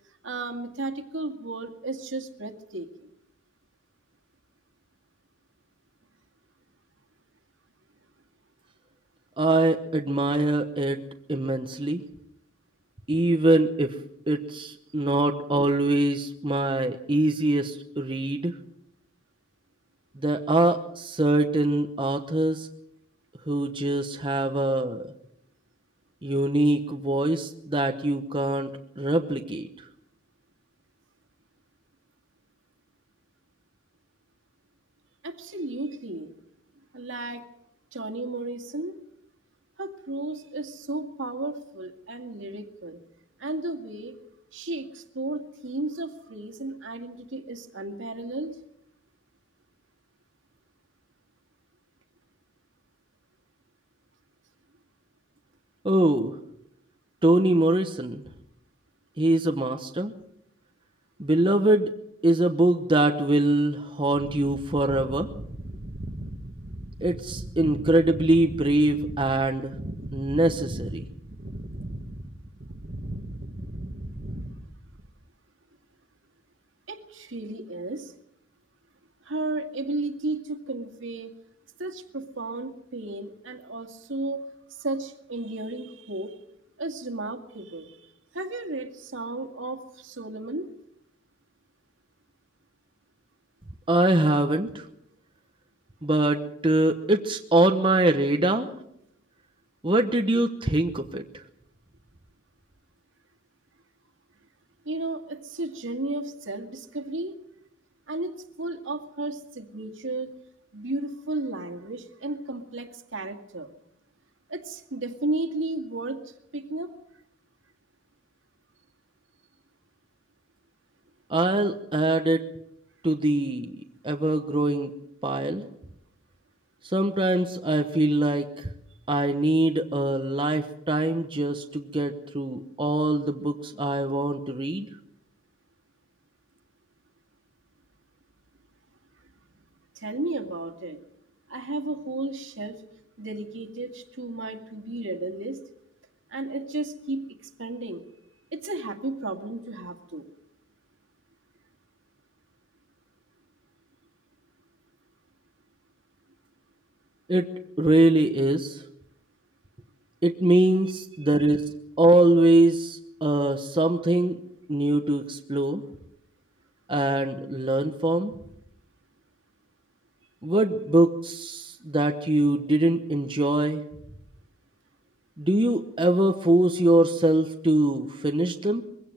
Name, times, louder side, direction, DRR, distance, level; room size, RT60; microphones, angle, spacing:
voice 1, 0.2-3.1 35.2-36.3 36.9-37.4 37.9-39.0 39.8-43.0 43.4-44.2 44.5-48.6 76.9-78.1 79.2-81.3 81.8-84.4 84.8-86.4 86.8-90.7 104.9-107.3 108.1-110.4 110.7-113.7 114.5-116.9 139.9-141.0 141.5-142.8 143.2-145.6 146.3-148.0 148.5-150.3 161.2-161.5, right 2 dB, 70° right, 5 dB, 2.1 m, -33 dB
voice 2, 9.4-11.0 11.3-12.0 13.1-14.0 14.3-18.6 20.2-22.7 23.5-25.1 26.2-29.7 55.8-56.3 57.2-58.2 59.2-60.1 61.2-61.9 62.2-65.3 67.0-69.7 70.1-71.1 93.9-94.9 96.0-98.7 99.8-101.4 121.3-122.4 123.0-123.8 124.0-124.9 125.2-125.7 126.8-128.7 129.1-134.9 157.3-158.8 160.2-161.6 162.0-164.4 164.7-165.8 166.9-168.3 170.4-173.8 175.4-178.8, right 1 dB, 25° right, 5 dB, 1.0 m, -23 dB
sound 1, 64.1-75.2, right 1 dB, 45° right, 1.3 m, -37 dB
22.5 x 16.5 x 7.7 m, 0.76 s
head